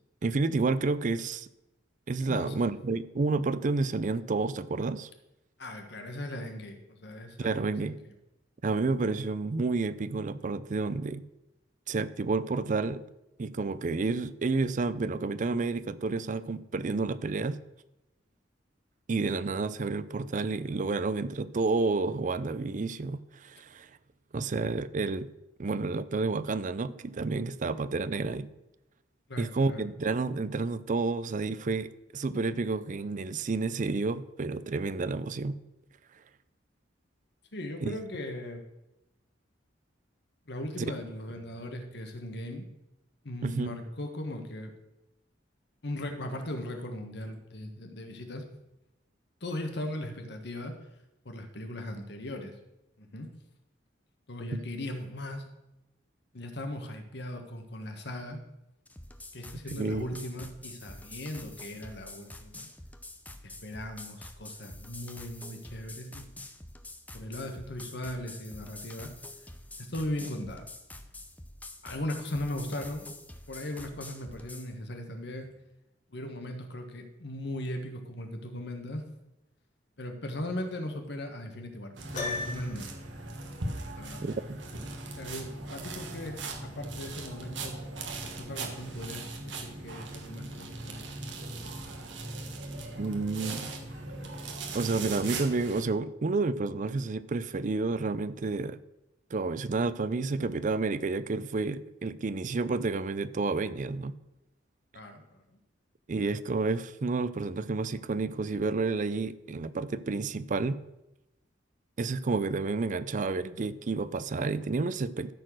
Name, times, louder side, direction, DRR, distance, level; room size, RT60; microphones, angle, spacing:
voice 1, 0.2-1.5 2.1-5.1 7.4-8.0 8.6-11.2 11.9-13.0 13.4-17.6 19.1-23.9 24.3-25.3 25.6-28.5 29.4-35.6 37.8-37.9 40.8-40.9 43.4-43.7 59.8-60.1 84.2-84.6 93.0-93.7 94.7-98.8 99.3-104.1 106.1-110.8 112.0-115.3, right 3 dB, 45° right, 16 dB, 0.5 m, -30 dB
voice 2, 2.3-2.6 5.6-8.1 29.3-29.9 37.5-38.6 40.5-42.7 43.2-44.7 45.8-48.4 49.4-50.7 51.2-52.6 53.0-53.3 54.3-55.4 56.3-58.4 59.3-62.7 63.6-66.3 67.1-69.1 69.8-70.7 71.8-73.1 73.5-75.5 76.1-79.0 80.0-82.9 84.0-84.3 85.2-91.2 104.9-105.6, left 1 dB, 65° left, 5 dB, 1.5 m, -38 dB
sound 1, 58.9-74.7, left 2 dB, 10° left, 0.7 m, -47 dB
sound 2, 82.0-95.8, right 2 dB, 75° right, 1.5 m, -39 dB
Piano, 82.1-83.0, left 3 dB, 45° left, 2.1 m, -35 dB
13.5 x 4.4 x 6.3 m, 0.93 s
head